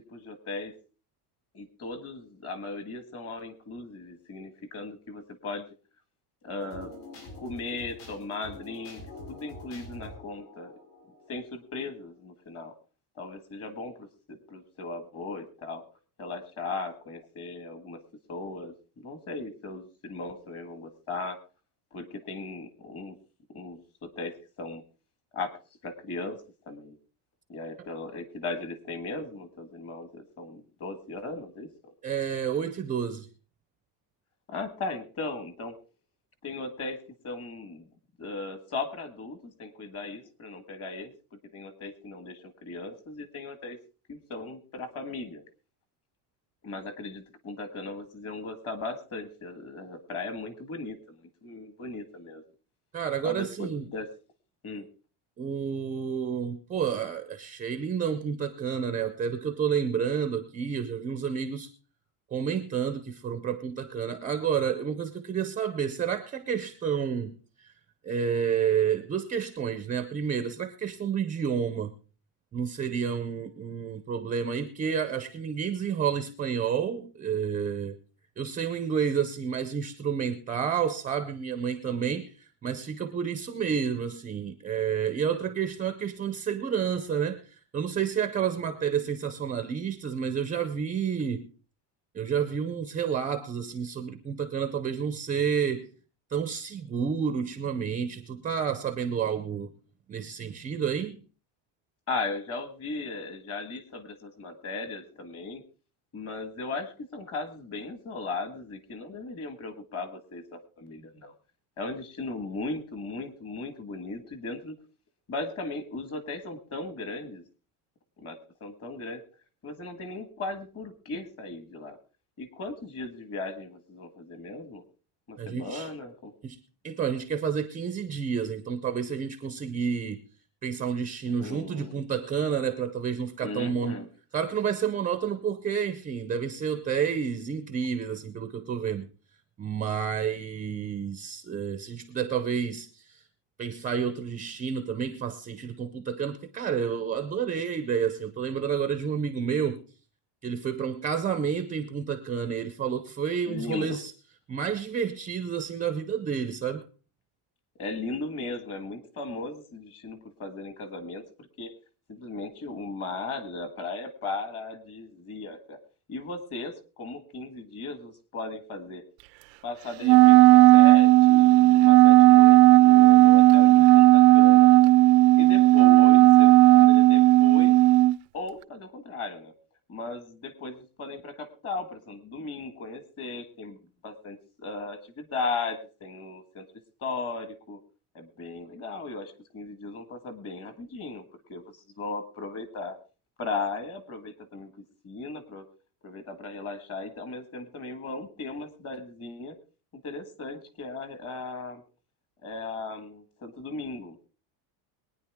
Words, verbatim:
tipos de hotéis e todos, a maioria são all inclusive, significando que você pode uh, comer, tomar drinks, tudo incluído na conta, sem surpresas no final. Talvez seja bom para o seu avô e tal, relaxar, conhecer algumas pessoas. Não sei, seus irmãos também vão gostar, porque tem uns, uns hotéis que são aptos para crianças também. E aí, pela que idade eles têm mesmo, teus irmãos? Eles são doze anos, é isso? É oito e doze. Ah, tá, então. Então, tem hotéis que são uh, só para adultos, tem que cuidar isso para não pegar esse, porque tem hotéis que não deixam crianças e tem hotéis que são para família. Mas acredito que Punta Cana vocês iam gostar bastante. A praia é muito bonita, muito bonita mesmo. Cara, agora Talvez sim. pudesse- Hum. O... Pô, achei lindão Punta Cana, né? Até do que eu tô lembrando aqui, eu já vi uns amigos comentando que foram pra Punta Cana. Agora, uma coisa que eu queria saber, será que a questão. é, Duas questões, né? A primeira, será que a questão do idioma não seria um, um problema aí? Porque a- acho que ninguém desenrola espanhol. é, Eu sei um inglês assim, mais instrumental, sabe? Minha mãe também. Mas fica por isso mesmo, assim. É, e a outra questão é a questão de segurança, né? Eu não sei se é aquelas matérias sensacionalistas, mas eu já vi, eu já vi uns relatos assim sobre Punta Cana talvez não ser tão seguro ultimamente. Tu tá sabendo algo nesse sentido aí? Ah, eu já ouvi, eh, já li sobre essas matérias também, mas eu acho que são casos bem isolados e que não deveriam preocupar você e sua família, não. É um destino muito, muito, muito bonito e dentro, basicamente, os hotéis são tão grandes, Matheus, são tão grandes, que você não tem nem quase por que sair de lá. E quantos dias de viagem vocês vão fazer mesmo? Uma A gente, semana? Com- a gente- então, a gente quer fazer quinze dias, então talvez se a gente conseguir pensar um destino junto de Hum, Punta Cana, né, para talvez não ficar tão mon... uhum. Claro que não vai ser monótono porque, enfim, devem ser hotéis incríveis, assim, pelo que eu tô vendo. Mas é, se a gente puder talvez pensar em outro destino também que faça sentido com Punta Cana, porque, cara, eu adorei a ideia, assim. Eu tô lembrando agora de um amigo meu que ele foi para um casamento em Punta Cana e ele falou que foi um dos Lindo. rolês mais divertidos, assim, da vida dele, sabe? É lindo mesmo, é muito famoso esse destino por fazerem casamentos, porque simplesmente o mar, a praia é paradisíaca. E vocês, como quinze dias, vocês podem fazer, passar de repente sete, uma sete noites no, no hotel de Punta Cana. E depois, vocês poderiam depois, ou fazer o contrário, né? Mas depois vocês podem ir para a capital, para Santo Domingo, conhecer, que tem bastante ah, atividades, tem o centro histórico, é bem legal. E eu acho que os quinze dias vão passar bem rapidinho, porque vocês vão aproveitar praia, aproveitar também piscina, apro- aproveitar para relaxar e ao mesmo tempo também vão ter uma cidadezinha interessante que é a, a- é a Santo Domingo.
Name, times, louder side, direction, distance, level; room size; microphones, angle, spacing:
voice 1, 0.1-0.7 1.5-5.6 6.4-6.9 7.4-10.7 11.3-12.7 13.2-15.8 16.2-18.0 18.3-18.7 19.0-21.4 21.9-23.2 23.5-24.8 25.3-25.6 25.8-27.0 27.5-31.7 34.5-35.8 36.4-37.8 38.2-41.1 41.5-43.8 44.1-45.4 46.6-52.4 53.2-54.1 54.6-54.9 102.1-105.6 106.1-111.3 111.8-114.7 115.3-117.4 118.2-119.2 119.6-122.0 122.4-124.8 125.3-126.3 131.4-131.9 133.4-134.1 153.5-154.0 157.8-161.7 162.1-165.8 166.1-169.0 169.6-174.7 175.4-177.8 178.3-179.5 179.9-183.8 184.0-186.6 187.0-187.8 188.1-191.2 191.5-191.6 192.0-193.0 193.4-195.7 196.0-199.6 199.9-201.8 202.4-204.3, left 3 dB, 30° left, 1.7 m, -37 dB
sound 1, 6.6-12.1, left 2 dB, 80° left, 6.6 m, -46 dB
voice 2, 32.0-33.3 52.9-53.8 55.4-61.7 62.3-67.7 68.0-71.9 72.5-78.0 78.4-91.5 92.1-95.9 96.3-99.7 100.1-101.2 125.4-125.9 126.4-130.2 130.6-134.1 134.3-139.1 139.6-143.2 143.6-149.9 150.4-154.1 154.5-156.9, right 7 dB, 15° right, 0.5 m, -30 dB
Wind instrument woodwind instrument, 170.0-178.2, right 18 dB, 80° right, 0.6 m, -15 dB
22.5 x 9.7 x 3.6 m
cardioid pair, 175°, 48 cm